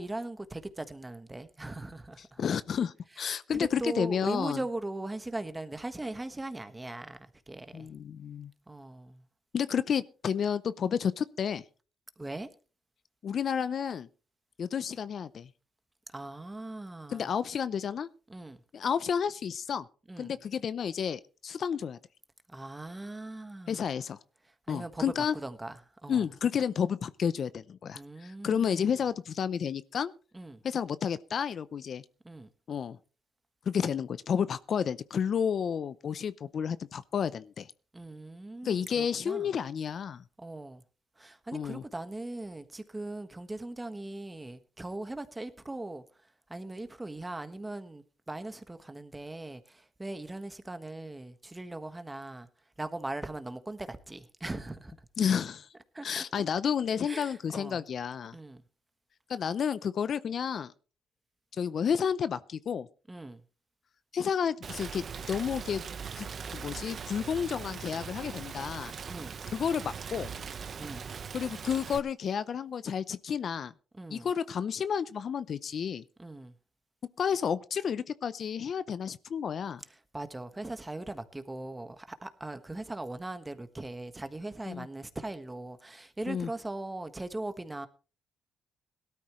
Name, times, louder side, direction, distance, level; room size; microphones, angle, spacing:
voice 1, 0.0-2.4 3.5-7.9 8.7-9.2 12.2-12.5 16.1-17.3 18.3-18.6 20.1-20.4 22.5-23.9 24.7-26.3 27.9-29.0 30.3-30.6 32.2-32.5 37.9-39.5 40.4-40.8 41.2-46.0 46.5-52.5 52.8-54.9 55.9-56.3 57.1-57.8 58.3-58.6 63.1-63.4 69.1-69.3 70.8-71.1 73.9-74.3 76.2-76.5 80.1-87.9, right 2 dB, 15° right, 1.4 m, -40 dB
voice 2, 2.4-4.6 7.7-8.5 9.5-11.6 13.2-14.1 14.6-15.5 17.1-18.1 18.7-19.9 20.2-22.0 23.7-24.2 24.7-25.4 26.1-30.1 30.6-32.0 32.7-33.0 33.7-37.7 38.6-40.2 41.5-41.8 55.2-55.7 56.0-58.3 59.3-60.7 61.5-62.9 64.1-65.8 66.2-66.3 66.5-68.9 69.5-70.3 71.3-73.7 74.1-76.0 77.2-79.8 84.7-84.9 86.3-86.5, left 7 dB, 55° left, 0.6 m, -31 dB
Rain, 64.6-72.0, right 6 dB, 50° right, 1.0 m, -40 dB
18.0 x 13.0 x 3.1 m
cardioid pair, 90°, 0 cm